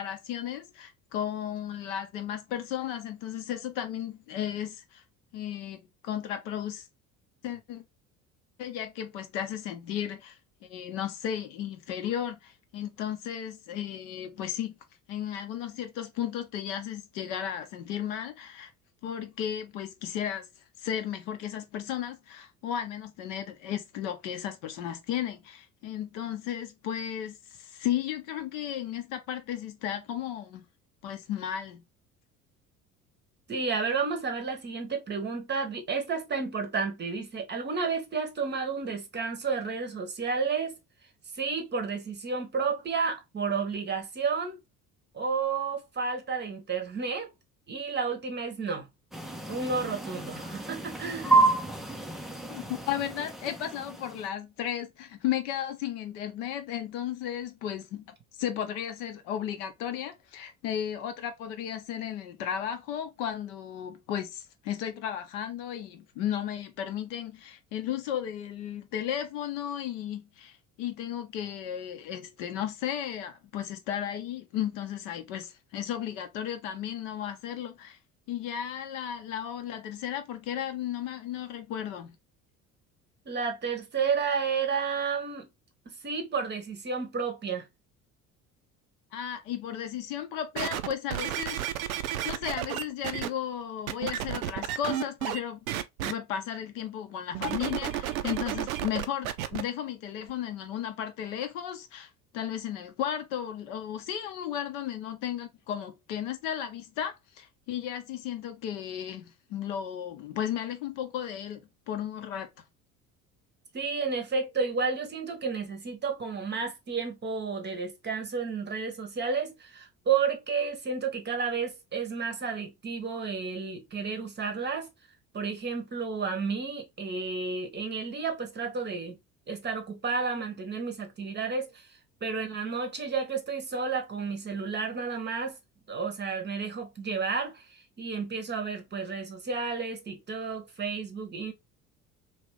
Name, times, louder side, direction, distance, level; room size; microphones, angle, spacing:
voice 1, 0.0-5.0 5.3-6.9 7.4-7.8 8.6-14.8 15.1-18.7 19.0-20.4 20.8-30.7 31.0-31.8 52.5-78.0 78.3-82.2 89.1-91.6 92.2-95.6 96.0-112.5, left 10 dB, 55° left, 0.7 m, -34 dB
voice 2, 33.5-40.8 41.3-44.6 45.1-47.3 47.7-48.9 49.5-51.5 83.3-85.5 85.9-87.7 113.7-124.9 125.3-129.2 129.5-131.9 132.2-135.6 135.9-141.5, right 5 dB, 25° right, 0.8 m, -31 dB
sound 1, 49.1-54.3, right 3 dB, ahead, 0.3 m, -29 dB
sound 2, 90.6-93.3 93.9-95.4 95.7-96.1 97.3-99.6 100.3-100.4, right 11 dB, 70° right, 0.5 m, -32 dB
3.0 x 2.6 x 3.2 m
figure-of-eight pair, 60°, 44 cm